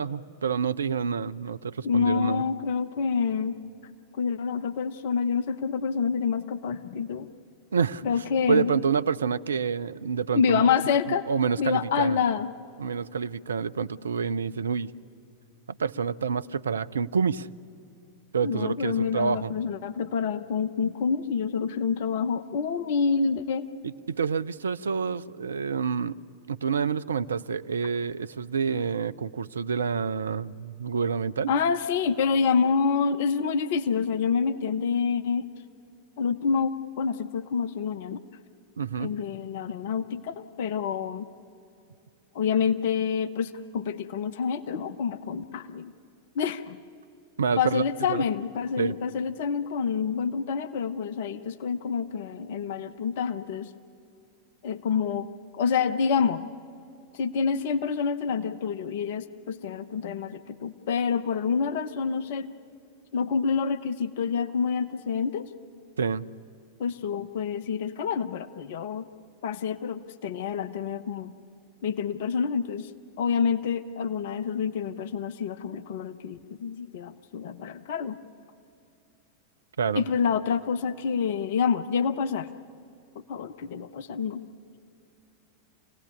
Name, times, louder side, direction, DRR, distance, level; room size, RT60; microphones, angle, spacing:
voice 1, 0.0-2.4 7.7-8.0 8.5-10.7 11.1-12.2 12.8-14.9 15.7-17.5 18.3-19.5 23.8-26.2 26.5-31.5 38.8-39.1 47.4-48.2 48.8-49.0 66.0-66.3 79.8-80.0, right 6 dB, 70° right, 14 dB, 0.5 m, -28 dB
voice 2, 1.8-3.6 4.2-7.3 8.0-8.7 10.3-11.3 11.6-12.5 18.4-23.6 31.5-35.5 36.2-38.2 39.0-41.3 42.3-45.9 46.3-46.8 47.6-53.7 54.6-56.4 57.1-62.5 63.1-65.5 66.8-69.1 69.4-71.4 71.8-72.9 73.2-78.2 80.0-82.5 83.3-84.4, left 6 dB, 55° left, 11 dB, 0.8 m, -27 dB
27.0 x 17.5 x 9.8 m, 2.7 s
figure-of-eight pair, 90°, 0 cm